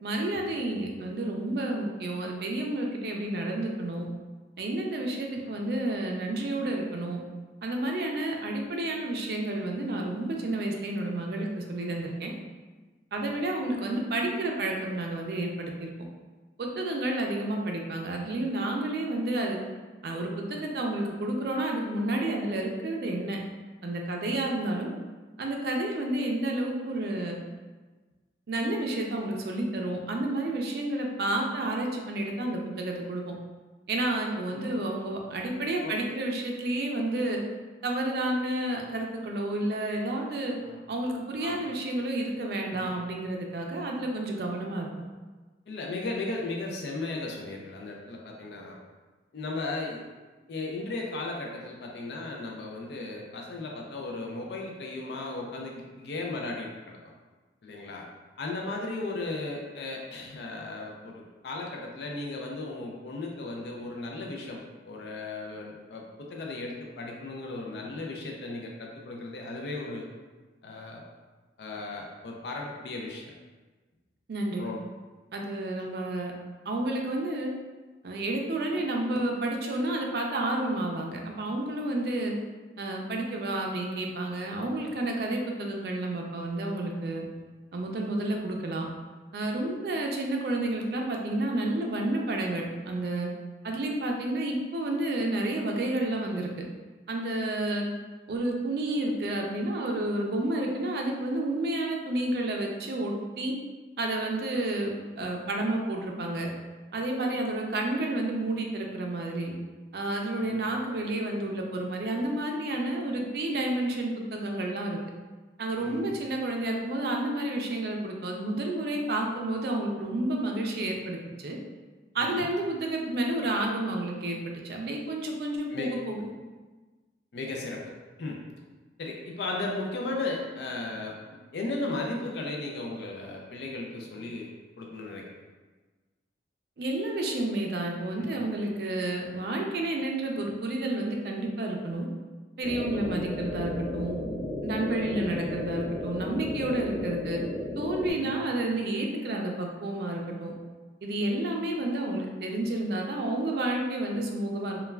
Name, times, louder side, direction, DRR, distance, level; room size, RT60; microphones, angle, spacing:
voice 1, 0.0-4.1 4.6-7.2 7.6-12.3 13.1-15.9 16.6-19.6 20.0-23.4 23.8-24.9 25.4-27.4 28.5-33.3 33.9-37.4 37.8-40.6 40.9-45.0 74.3-74.6 75.3-76.3 76.7-77.5 78.0-82.3 82.8-87.2 87.7-88.9 89.3-93.3 93.6-96.6 97.1-97.8 98.3-103.5 104.0-106.5 106.9-109.5 109.9-115.0 115.6-121.6 122.1-126.2 136.8-142.1 142.6-144.2 144.6-147.4 147.8-150.5 151.0-154.8, right 1 dB, 60° right, 1 dB, 0.4 m, -30 dB
voice 2, 45.7-48.8 49.3-50.0 50.5-57.0 57.6-58.0 58.4-70.1 70.6-71.0 71.6-73.3 74.6-74.8 110.5-110.6 115.8-116.1 122.2-122.5 125.7-125.9 127.3-127.8 128.2-128.6 129.0-131.1 131.5-134.5 134.8-135.3 138.2-138.3 142.9-143.1 148.1-148.3, left 2 dB, 70° left, 0 dB, 0.4 m, -36 dB
sound 1, 142.6-148.1, left 1 dB, 40° left, 1.0 m, -34 dB
3.2 x 2.2 x 2.2 m, 1.3 s
head